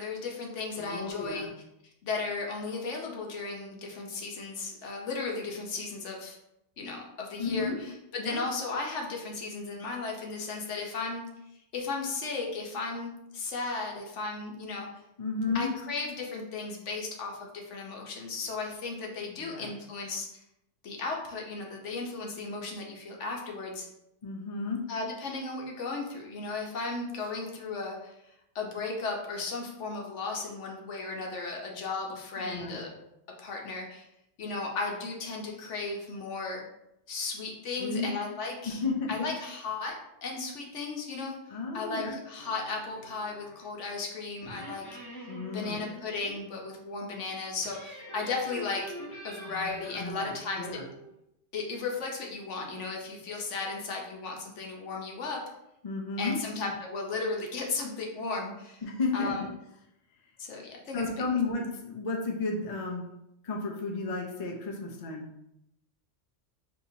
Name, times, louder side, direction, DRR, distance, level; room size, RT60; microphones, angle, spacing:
voice 1, 0.0-1.5 2.0-6.4 6.8-7.9 8.2-11.2 11.7-14.9 15.5-20.3 20.8-23.9 24.9-32.9 33.4-34.1 34.4-36.6 37.1-38.8 39.1-39.9 40.2-41.4 41.7-44.9 45.2-48.8 49.2-50.8 51.5-55.4 56.2-58.8 59.1-59.5 60.4-61.0, left 3 dB, 75° left, 0 dB, 1.1 m, -35 dB
voice 2, 0.8-1.5 7.4-7.8 8.2-8.4 15.2-15.7 19.3-19.7 24.2-24.8 32.4-32.8 37.8-38.1 38.6-39.3 41.5-42.2 45.3-45.8 49.5-50.8 55.8-56.4 58.8-59.3 60.9-63.1 63.4-65.2, left 4 dB, 40° left, 0 dB, 0.6 m, -33 dB
sound 1, 42.4-43.8 44.4-46.4 47.6-51.1, right 1 dB, 20° left, 1.1 m, -45 dB
5.3 x 2.8 x 2.7 m, 0.83 s
omnidirectional pair, 1.2 m